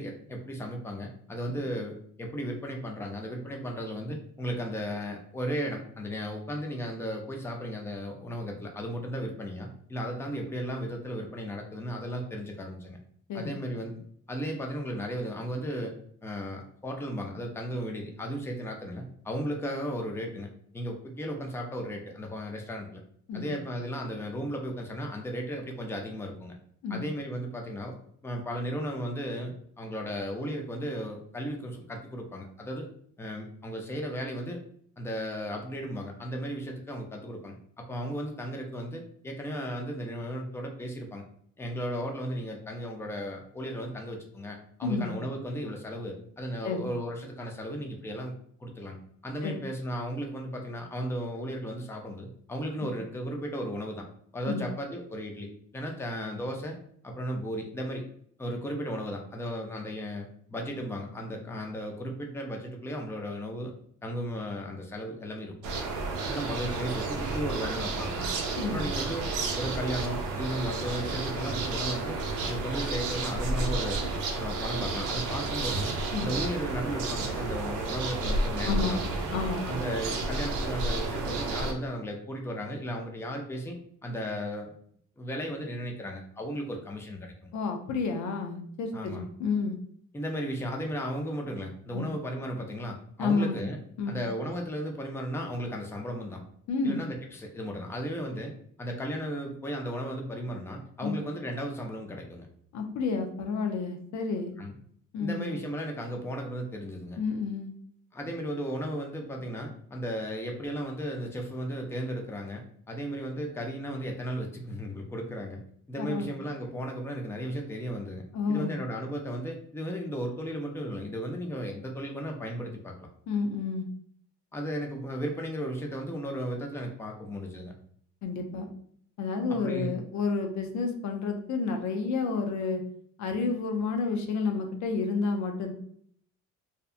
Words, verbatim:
எப் எப்படி சமைப்பாங்க? அத வந்து எப்படி விற்பனை பண்றாங்க? அந்த விற்பனை பண்றதுல வந்து உங்களுக்கு அந்த ஒரே இடம். அந்த நே உட்கார்ந்து நீங்க அங்க போய் சாப்பிடுறீங்க அந்த உணவகத்துல. அது மட்டும் தான் விற்பனையா? இல்ல அத தாண்டி எப்படியெல்லாம் விதத்துல விற்பனை நடக்குதுன்னு அதெல்லாம் தெரிஞ்சுக்க ஆரம்பிச்சேங்க. அதே சரி. மாரி வந்து அதிலேயே பார்த்தீங்கன்னா, உங்களுக்கு நெறைய விதம் அவங்க வந்து அ ஹோட்டல்ம்பாங்க. அதாவது தங்கும் விடுதி. அதுவும் சேர்த்து நடத்துறதில்ல. அவங்களுக்காக ஒரு ரேட்டுங்க. நீங்க கீழ உட்கார்ந்து சாப்பிட்டா ஒரு ரேட்டு. அந்த ஹோ ரெஸ்டாரண்ட்ல. அதே ம். இப்ப அதெல்லாம் அந்த ரூம்ல போய் உட்கார்ந்து சாப்பிட்டா அந்த ரேட்டு அப்படியே கொஞ்சம் அதிகமா இருக்குங்க. அதே ம். மாரி வந்து பார்த்தீங்கன்னா, அ பல நிறுவனம் வந்து அவங்களோட ஊழியருக்கு வந்து கல்வி கோர்ஸ் கத்துக் குடுப்பாங்க. அதாவது அ அவங்க செய்ற வேலை வந்து அந்த அப்கிரேடும்பாங்க. அந்த மாரி விஷயத்துக்கு அவங்க கத்துக் குடுப்பாங்க. அப்ப அவங்க வந்து தங்குறதுக்கு வந்து ஏற்கனவே வந்து இந்த நிறுவனத்தோட பேசியிருப்பாங்க. எங்களோட ஹோட்டல்ல வந்து நீங்க தங்கி உங்களோட ஊழியர்கள வந்து தங்க வச்சுக்கோங்க. அவங்களுக்கான ம்ஹ்ம். உணவுக்கு வந்து இவ்வளோ செலவு. அது ந சரி. ஒரு வருஷத்துக்கான செலவு நீங்க இப்படியெல்லாம் குடுத்துக்கலாம். அந்த மாரி சரி. பேசினா அவங்களுக்கு வந்து பார்த்தீங்கன்னா, அந்த ஊழியர்கள் வந்து சாப்பிடும்போது, அவங்களுக்குன்னு ம். ஒரு குறிப்பிட்ட ஒரு உணவு தான். அதாவது ம்ஹ்ம். சப்பாத்தி, ஒரு இட்லி. இல்லன்னா த தோசை, அப்புறம்னா பூரி. இந்த மாரி ஒரு குறிப்பிட்ட உணவு தான். அந்த அந்த எ பட்ஜெட்டும்பாங்க. அந்த க அந்த குறிப்பிட்ட பட்ஜெட்டுக்குள்ளேயே அவங்களோட உணவு, தங்கும் அஹ், அந்த செலவு எல்லாமே இருக்கும். இதெல்லாம் முதல்ல பேசி வச்சு இப்படி ஒரு வேலை வைப்பாங்க. அப்புறம் நீங்க வந்து ஒரு கல்யாணம், இன்னும் மத்த விஷயத்துக்கெல்லாம் போனா வந்து உங்களுக்கு வந்து சேர்க்கணும்னா அதுவும் ஒரு அ பணம் பார்க்கலாம். அத பார்க்கும்போது அந்த ம். ஊழியர்கள் நடுவுல இருப்பாங்க. அந்த உணவகத்துல இருக்கிற ஆமா, மேனேஜர் ஆமா. அந்த கல்யாணத்துக்கு அந்த விஷயத்த வந்து யார் வந்து அவங்கள கூட்டிட்டு வர்றாங்க, இல்ல அவங்ககிட்ட யார் பேசி அந்த விலைய வந்து நிர்ணயிக்கிறாங்க. அவங்களுக்கு ஒரு கமிஷன் கிடைக்கும். ஓ! அப்படியா? சரி, சரி. ஆமா. ம். இந்த மாரி விஷயம். அதே மாரி அவங்க மட்டும் இல்ல. இந்த ம். உணவு பரிமாறம் பார்த்தீங்களா, ஆமா. அவங்களுக்கு ம். அந்த உணவகத்திலிருந்து பரிமாறுனா, அவங்களுக்கு அந்த சம்பளமும் தான். ம். இல்லன்னா அந்த டிப்ஸ் இது மட்டும் தான். அதுவே வந்து அந்த கல்யாணத்துக்கு போய் அந்த உணவ வந்து பரிமாறுனா, ம். அவங்களுக்கு வந்து இரண்டாவது சம்பளமும் கிடைக்குங்க. அப்படியா? பரவாயில்லையே! சரி. ம். இந்த ம். மாரி விஷயமெல்லாம் எனக்கு அங்க போனதுக்கு தான் தெரிஞ்சதுங்க. ம். ம். அதேமாரி வந்து உணவு வந்து பார்த்தீங்கன்னா, அந்த எப்படியெல்லாம் வந்து அந்த செஃப் வந்து தேர்ந்தெடுக்கிறாங்க. அதேமாரி வந்து கறின்னா வந்து எத்தன நாள் வச்சு உங்களுக்கு குடுக்குறாங்க. இந்த மாரி பரவால்ல. விஷயமெல்லாம் அங்க போனதுக்கப்புறம் எனக்கு நெறைய விஷயம் தெரிய வந்ததுங்க. ஓ! இது வந்து என்னோட அனுபவத்த வந்து இது வந்து இந்த ஒரு தொழில் மட்டும் இல்ல. இது வந்து நீங்க எந்த தொழில் வேணா பயன்படுத்தி பார்க்கலாம். ம். ம். அது எனக்கு ப விற்பனைங்கிற ஒரு விஷயத்த வந்து இன்னொரு விதத்துல எனக்கு பார்க்க முடிஞ்சதுங்க. கண்டிப்பா. அதாவது ஒரு அப்புறம் ஒரு பிசினஸ் பண்றதுக்கு நெறைய ஒரு அறிவுபூர்வமான விஷயங்கள் நம்மகிட்ட இருந்தா மட்டும்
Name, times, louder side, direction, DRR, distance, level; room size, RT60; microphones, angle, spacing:
voice 1, 0.0-13.0 13.3-15.9 16.2-20.5 20.7-23.0 23.3-26.5 26.9-27.9 28.2-32.9 33.2-34.6 35.0-41.2 41.6-48.3 48.6-49.0 49.2-54.0 54.3-55.5 55.7-56.8 57.0-58.0 58.4-63.7 64.0-65.7 66.3-68.3 68.7-69.3 69.5-74.0 74.3-79.2 79.6-83.8 84.0-84.7 85.2-87.5 88.9-89.3 90.1-93.8 94.1-96.4 96.8-98.5 98.8-102.5 104.6-104.7 105.2-107.2 108.1-115.6 115.9-118.2 118.5-122.9 124.5-127.7 129.5-130.0, equal, 10° left, 1 dB, 0.5 m, -35 dB
voice 2, 44.8-45.1 46.6-46.9 49.4-49.5 52.8-52.9 54.5-54.7 68.6-68.8 76.1-76.3 78.7-79.0 79.3-79.7 87.5-89.8 91.9-92.1 93.2-93.6 94.0-94.2 96.7-97.0 101.0-101.2 102.7-104.5 105.1-105.5 107.2-107.7 116.0-116.3 118.3-118.7 123.3-123.9 128.2-128.7 129.2-132.8 133.2-135.7, left 4 dB, 70° left, 4 dB, 0.5 m, -30 dB
sound 1, 65.6-81.7, right 3 dB, 90° right, 0.5 m, -31 dB
2.8 x 2.1 x 2.4 m, 0.63 s
cardioid pair, 90°, 30 cm